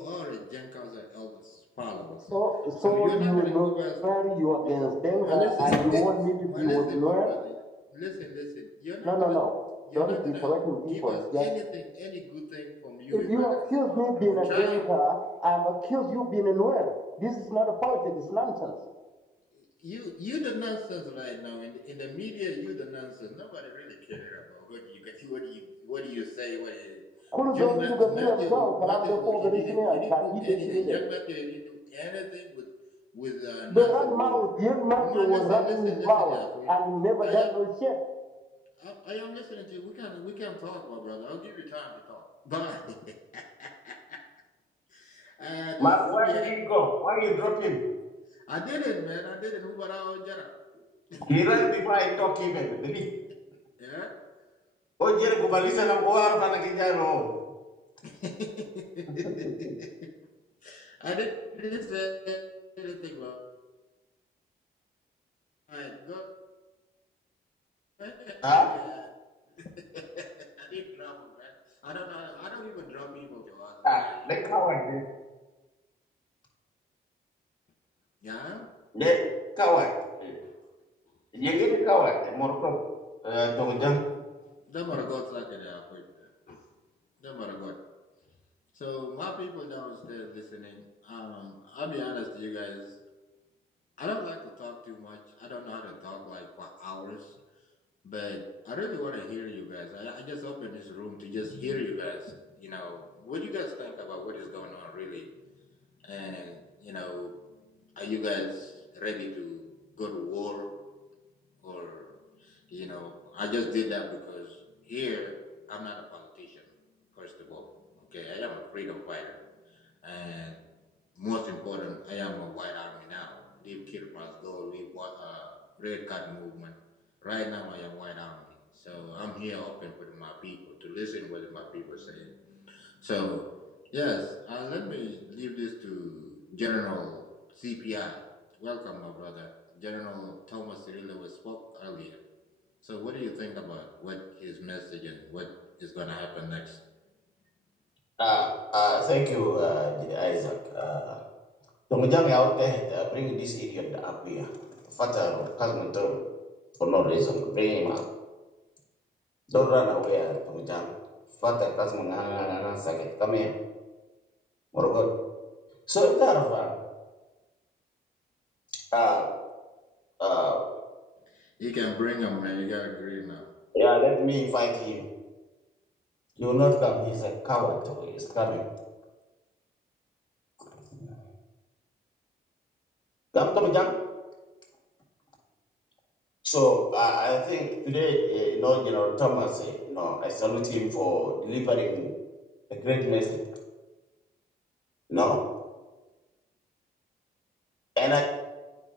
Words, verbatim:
Or Jenkins and Elvis followers. So, so, so you will not marry you against them, and you want me to be with lawyer? Listen, listen. You're not no, no, no. You're don't be correcting people. Give us anything, any good thing from you. If you accuse me being a drinker, I'm accused you being a lawyer. This is not a politics, it's nonsense. You, you the nonsense right now. In the, in the media, you the nonsense. Nobody really cares about what you get. What do you, what do you say? What do you? Young Matthew didn't do anything with with uh, the right mouth. Young Matthew was running his mouth and never done shit. I am listening to you. We can't we can't talk, my brother. I'll give you time to talk. But uh, Ma, where did he go? Why you dropped him? I didn't, man. I didn't. But I was just. He ran before I talk him, did he? Yeah. Oh, jadi kubalisa na kuar tanah kijano. I didn't say anything about. Alright, go. Huh? I didn't drop him, man. I don't know. I don't even drop people, Joe. Ah, they call it. Yeah. They call it. You get it, call it. More top. Uh, Tom Them are God's like it out with them are God. So my people downstairs listening, um, I'll be honest to you guys. I don't like to talk too much. I don't know how to talk like for hours, but I really want to hear you guys. I, I just opened this room to just hear you guys. You know, what do you guys think about what is going on really? And you know, are you guys ready to go to war, or you know? I just did that because here I'm not a politician, first of all. Okay, I am a freedom fighter. And most important, I am a white army now. Leave Kill Must Go, leave uh, Red Card movement. Right now I am white army. So I'm here open for my people to listen to what my people say. So yes, uh, let me leave this to General C P I. Welcome, my brother. General Thomas Cirillo spoke earlier. So what do you think about what his message and what is going to happen next? Uh, uh, thank you, uh, Isaac. Tumujang out there, bring this idiot up here. Father, cousin, for no reason, bring him up. Don't run away, Tumujang. Father, cousin, second, come here. More good. So, uh, uh, you can bring him, man. You gotta agree now. Yeah, let me invite him. He will not come. He's a coward. He's coming. Come, come, come. So uh, I think today, uh, you know, General Thomas, uh, you know, I salute him for delivering a great message. You know, and I.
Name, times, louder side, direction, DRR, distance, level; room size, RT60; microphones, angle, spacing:
voice 1, 0.0-2.2 2.8-4.0 4.7-4.8 5.0-6.0 6.5-7.5 7.9-9.4 9.9-10.5 10.9-13.5 13.7-14.8 19.6-27.0 27.6-32.7 33.1-34.5 35.0-36.7 37.2-37.5 38.8-44.2 44.9-46.5 48.5-50.5 51.1-51.3 53.8-54.1 58.0-60.1 60.6-62.4 62.8-63.4 65.7-66.2 68.0-69.1 69.6-70.3 70.6-71.5 71.8-74.1 78.2-78.7 83.6-83.9 84.7-86.0 86.5-86.6 87.2-87.8 88.7-93.0 94.0-97.3 98.0-102.3 102.6-105.3 106.0-107.4 108.0-109.6 110.0-110.7 111.6-112.1 112.4-114.6 114.9-115.3 115.7-116.6 117.2-117.7 118.1-119.4 120.0-120.6 121.2-126.7 127.2-128.4 128.7-133.5 133.9-137.3 137.6-138.2 138.6-139.5 139.8-142.2 142.8-145.5 145.8-146.8 171.3-173.5, left 3 dB, 50° left, 1 dB, 0.8 m, -37 dB
voice 2, 2.3-3.7 4.0-7.3 9.0-9.5 9.9-11.5 13.1-15.1 15.4-16.9 17.2-18.7 27.3-31.0 33.7-36.4 36.7-37.9, equal, 5° right, -2 dB, 0.9 m, -26 dB
voice 3, 45.8-47.8 51.3-53.0 55.0-57.3 68.4-68.7 73.8-75.0 78.9-79.2 79.6-79.9 80.1-80.4 81.3-82.7 83.2-84.0 148.2-151.2 151.9-154.5 155.0-156.2 156.8-158.0 159.5-160.9 161.4-163.5 164.7-165.1 165.9-166.7 168.9-169.3 170.2-170.6 173.7-175.0 176.4-178.6 183.3-183.9 186.4-192.1 192.7-193.4 195.1-195.4 198.0-198.2, left 1 dB, 30° left, -3 dB, 1.9 m, -25 dB
9.5 x 5.0 x 2.6 m, 1.2 s
cardioid pair, 90°, 17 cm